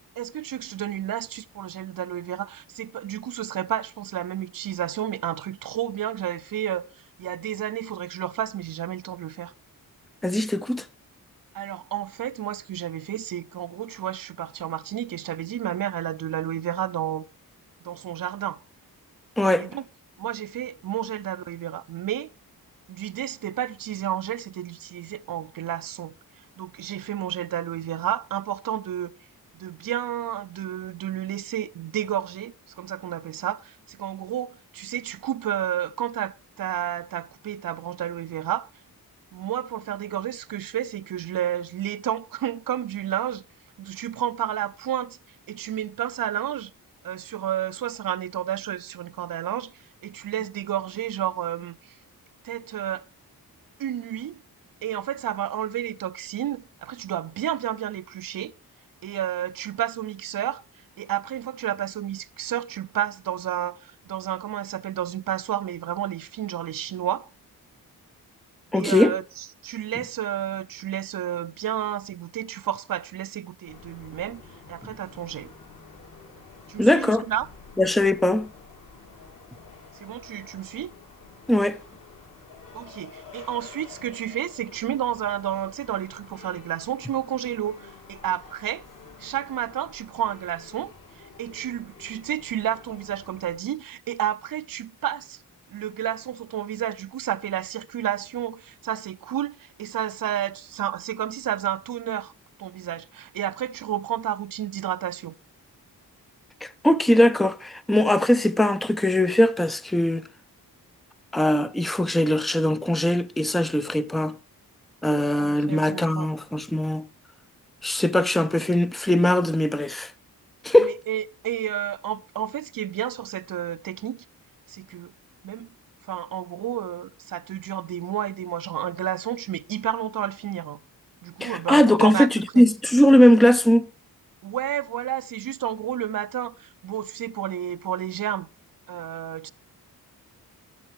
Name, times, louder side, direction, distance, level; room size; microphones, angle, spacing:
voice 1, 0.2-6.8 7.2-9.5 11.5-17.3 17.8-18.6 19.6-19.8 20.2-22.3 22.9-26.1 26.6-29.1 29.5-38.7 39.3-43.4 43.8-45.2 45.5-46.7 47.0-49.7 50.0-52.0 52.4-53.0 53.8-54.4 54.8-58.5 59.0-60.6 61.0-67.3 68.7-74.4 74.7-75.5 76.7-77.5 79.9-80.9 82.7-88.9 89.2-95.4 95.7-102.3 102.6-105.3 115.4-116.3 120.8-124.2 124.7-125.1 125.4-125.7 126.1-130.8 131.2-132.6 134.4-138.5 138.9-139.5, right 11 dB, 60° right, 0.6 m, -31 dB
voice 2, 10.2-10.9 19.4-19.7 68.7-69.2 76.8-77.2 77.8-78.5 81.5-81.8 106.6-110.3 111.3-114.4 115.0-117.1 117.8-120.1 120.6-121.0 131.4-133.9, left 1 dB, ahead, 0.4 m, -20 dB
sound 1, 73.7-93.6, left 4 dB, 55° left, 2.8 m, -49 dB
12.0 x 7.5 x 4.7 m
wide cardioid pair, 170°, 37 cm